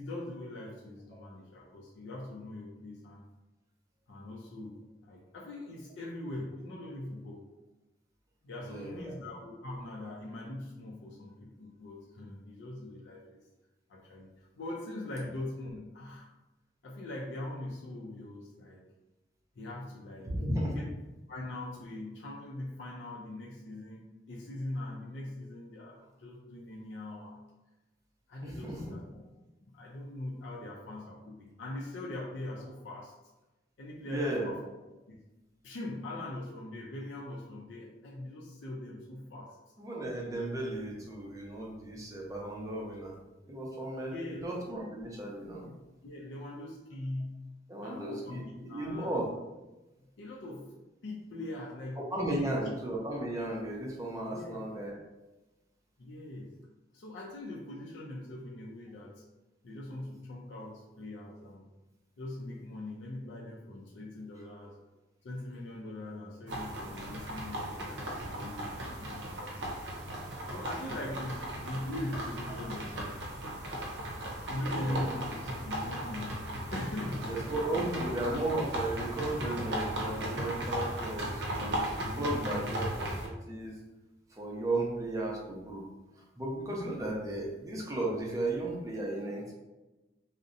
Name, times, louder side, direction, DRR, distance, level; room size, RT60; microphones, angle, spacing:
voice 1, 0.0-3.2 4.1-4.8 5.1-7.4 8.4-13.4 13.9-14.3 14.6-16.3 16.8-18.8 19.6-20.8 21.3-27.3 28.3-29.2 29.7-33.1 33.8-34.6 35.1-35.2 35.6-39.6 44.1-44.5 46.0-47.4 47.8-48.4 48.7-49.2 50.2-50.7 51.0-52.6 54.3-54.6 56.0-56.6 56.9-59.2 59.6-61.7 62.2-64.7 65.2-69.5 70.5-73.2 74.5-75.3 75.6-77.4 82.0-82.8, left 1 dB, 85° left, -3 dB, 0.4 m, -41 dB
voice 2, 8.6-9.1 20.3-20.8 28.4-28.8 34.1-34.5 39.8-43.1 43.5-45.7 47.7-49.3 52.0-54.9 74.7-75.1 77.2-82.9 83.1-83.8 84.3-85.8 86.4-89.5, right 1 dB, 20° right, -2 dB, 0.4 m, -35 dB
sound 1, 66.5-83.3, right 1 dB, 75° right, 0.6 m, -37 dB
2.6 x 2.0 x 2.5 m, 1.1 s
head